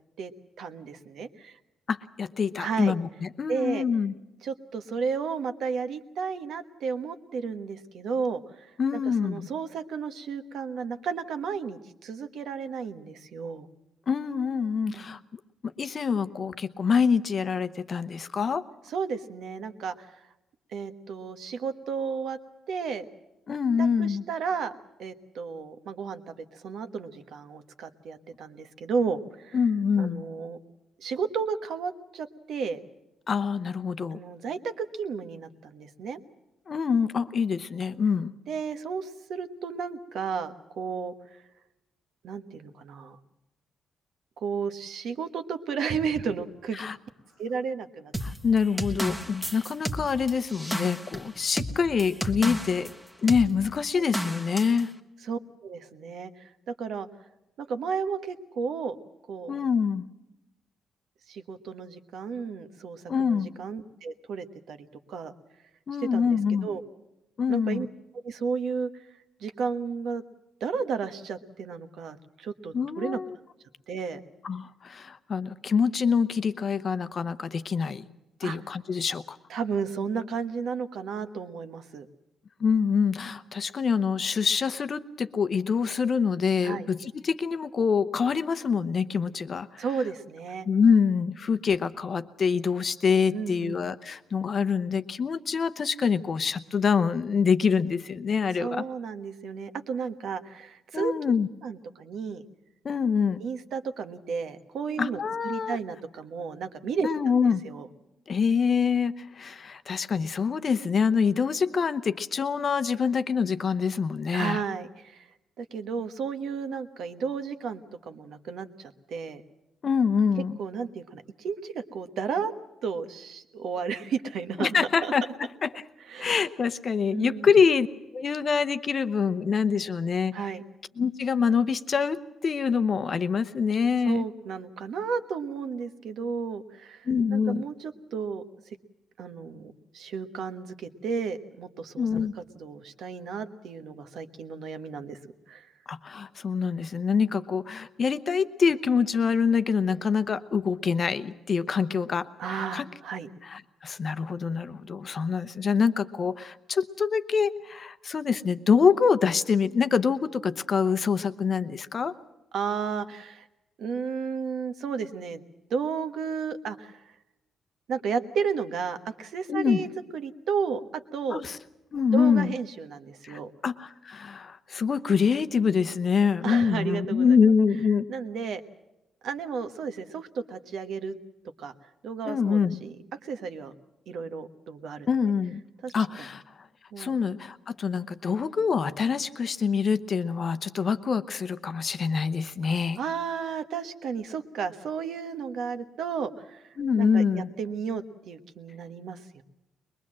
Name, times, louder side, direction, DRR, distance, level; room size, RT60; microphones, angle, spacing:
voice 1, 0.6-1.6 2.6-2.9 3.5-3.8 4.4-13.7 14.9-15.1 18.9-20.1 20.7-22.4 22.7-23.0 23.8-24.7 25.0-29.6 30.0-30.6 31.0-32.8 34.1-36.2 38.5-41.4 42.2-43.2 44.4-46.8 47.4-48.1 53.9-54.0 55.2-57.1 57.6-58.9 59.3-59.5 61.3-64.8 65.1-65.3 66.0-66.8 67.5-67.9 68.2-68.9 69.4-70.2 70.6-73.2 73.9-74.2 78.4-78.6 79.5-82.1 86.6-86.9 89.8-90.7 93.3-93.8 98.5-101.1 101.6-102.4 103.4-105.2 105.4-107.1 107.6-107.9 114.3-115.3 115.6-119.4 120.6-122.5 122.8-124.8 125.0-125.1 126.1-126.3 127.1-127.5 130.3-130.6 134.0-138.4 139.2-142.1 142.4-145.2 145.5-145.7 152.4-153.3 162.5-163.4 163.8-165.4 165.7-167.0 167.9-171.4 172.1-173.5 176.4-177.4 178.1-178.6 179.2-181.2 181.6-181.7 182.0-183.7 184.1-185.1 185.8-185.9 186.2-186.3 186.9-187.2 192.6-192.7 193.0-196.6 196.9-199.4, right 6 dB, 65° right, 9 dB, 1.4 m, -33 dB
voice 2, 1.9-4.1 8.8-9.5 14.1-15.2 15.8-18.6 23.5-24.2 29.5-30.2 33.3-34.2 36.7-38.3 46.8-47.0 48.2-52.9 53.2-54.9 59.5-60.1 63.1-63.5 65.9-66.7 67.4-67.9 72.7-73.4 74.4-78.0 78.4-79.4 82.6-89.7 90.7-98.8 100.9-101.5 102.8-103.4 105.0-105.8 107.0-107.6 108.3-114.6 119.8-120.6 124.6-125.2 125.6-125.7 126.2-127.9 128.1-130.4 131.0-134.3 137.1-137.6 142.0-142.3 145.9-152.9 153.4-162.1 169.5-169.8 171.3-171.6 171.9-172.5 173.2-178.1 182.3-182.8 185.1-185.6 185.9-186.4 187.0-193.0 196.8-197.5, left 6 dB, 35° left, 12 dB, 0.8 m, -25 dB
sound 1, 48.1-52.9 53.3-53.5 54.1-54.8, equal, 5° right, 1.4 m, -32 dB
22.0 x 22.0 x 7.5 m, 0.91 s
cardioid pair, 170°, 0 cm